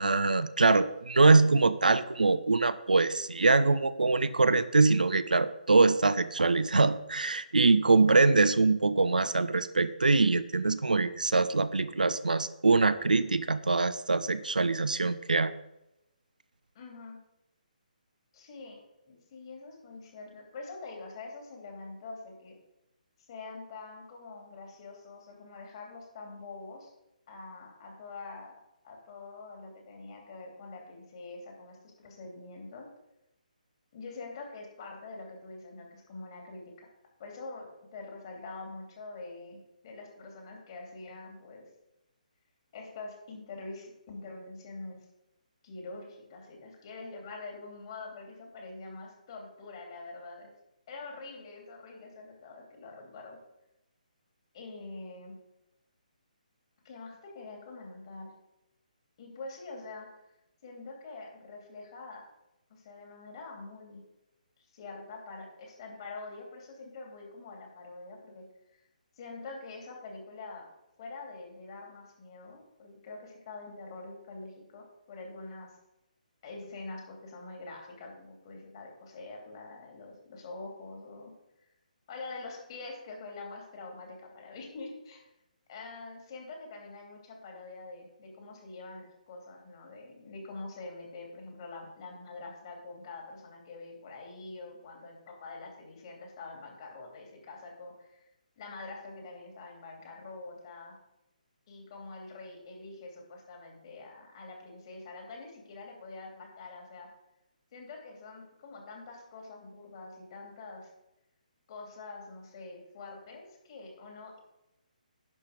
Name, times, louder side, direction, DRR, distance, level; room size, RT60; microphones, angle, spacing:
voice 1, 0.0-15.5, right 3 dB, 75° right, 14 dB, 0.6 m, -24 dB
voice 2, 16.7-17.2 18.3-18.8 19.1-22.6 23.3-26.9 27.3-32.9 33.9-36.9 37.2-41.6 42.7-45.0 45.6-50.5 50.9-53.4 54.5-55.4 56.8-58.3 59.2-60.1 60.6-62.2 62.7-64.0 64.6-68.8 69.2-70.7 71.0-75.7 76.4-81.3 82.1-85.3 85.7-98.3 98.6-101.0 101.7-107.1 107.7-110.9 111.7-114.4, left 3 dB, 40° left, 1 dB, 2.8 m, -45 dB
10.5 x 5.7 x 5.1 m, 0.88 s
figure-of-eight pair, 140°, 5 cm